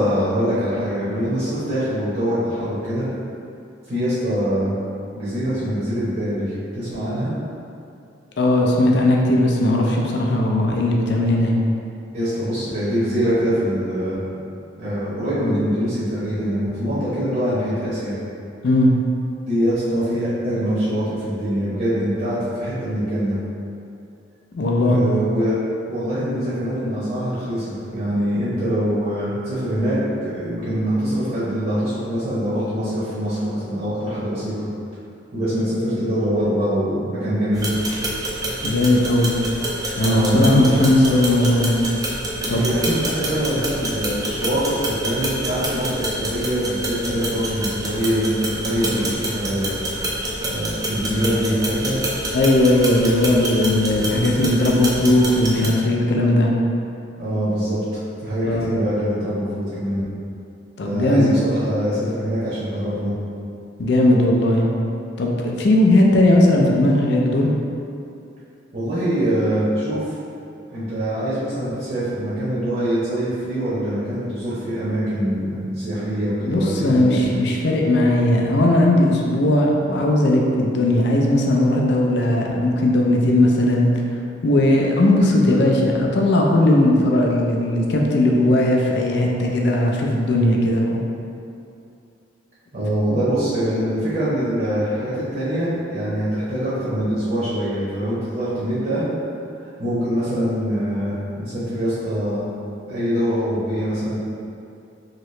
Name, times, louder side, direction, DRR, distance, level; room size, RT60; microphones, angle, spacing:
voice 1, 0.0-3.1 3.9-4.7 5.1-7.3 12.1-14.4 14.8-18.2 19.5-23.4 24.8-25.6 25.9-34.7 35.3-37.7 40.0-40.7 42.5-49.7 50.4-52.0 57.2-57.8 58.2-60.0 60.8-63.1 68.7-70.0 70.7-77.2 92.7-99.0 99.8-102.4 102.9-104.2, equal, 45° right, -11 dB, 0.8 m, -23 dB
voice 2, 8.4-11.5 18.6-18.9 24.5-25.0 38.6-39.3 39.9-41.7 42.5-42.7 52.3-56.5 58.5-58.6 60.8-61.3 63.8-64.6 65.2-67.5 76.5-83.9 84.4-91.0 93.1-93.2, left 1 dB, 55° left, -1 dB, 0.4 m, -17 dB
sound 1, 37.5-55.7, right 1 dB, 20° right, 0.3 m, -27 dB
2.9 x 2.8 x 3.1 m, 2.6 s
head